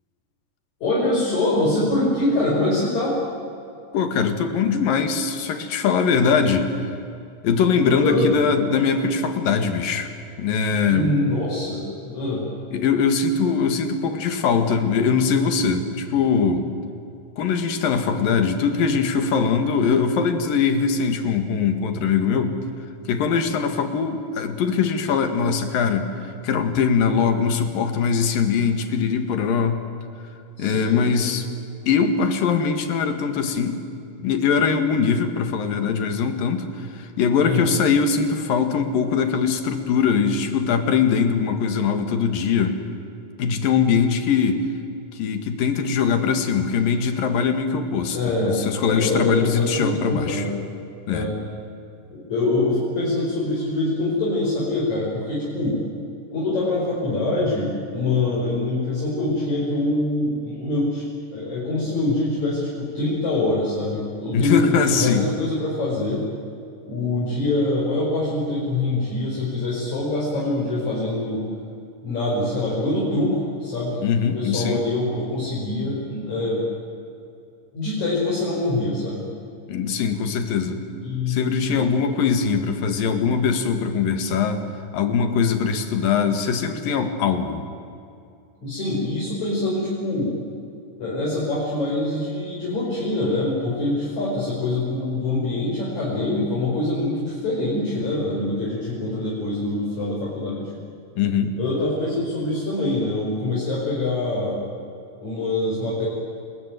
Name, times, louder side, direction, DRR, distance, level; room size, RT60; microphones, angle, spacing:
voice 1, 0.8-3.2 8.0-8.3 10.9-12.4 30.6-31.0 37.4-37.7 48.1-50.6 51.1-51.3 52.1-55.8 56.3-61.0 61.3-66.2 66.8-71.5 72.0-76.7 77.7-79.2 81.0-82.0 88.6-90.3 91.0-100.7 101.6-104.6 105.2-106.1, left 2 dB, 55° left, -6 dB, 6.4 m, -24 dB
voice 2, 3.9-6.9 7.4-10.1 10.4-11.2 12.7-16.7 17.4-22.6 23.1-29.8 30.6-31.5 31.9-33.8 34.2-42.8 43.4-44.6 45.1-50.5 51.1-51.3 64.3-65.3 74.0-74.9 79.7-80.8 81.3-84.6 84.9-87.7 101.2-101.6, left 6 dB, 75° left, 7 dB, 3.6 m, -21 dB
30.0 x 21.0 x 9.4 m, 2.5 s
omnidirectional pair, 4.0 m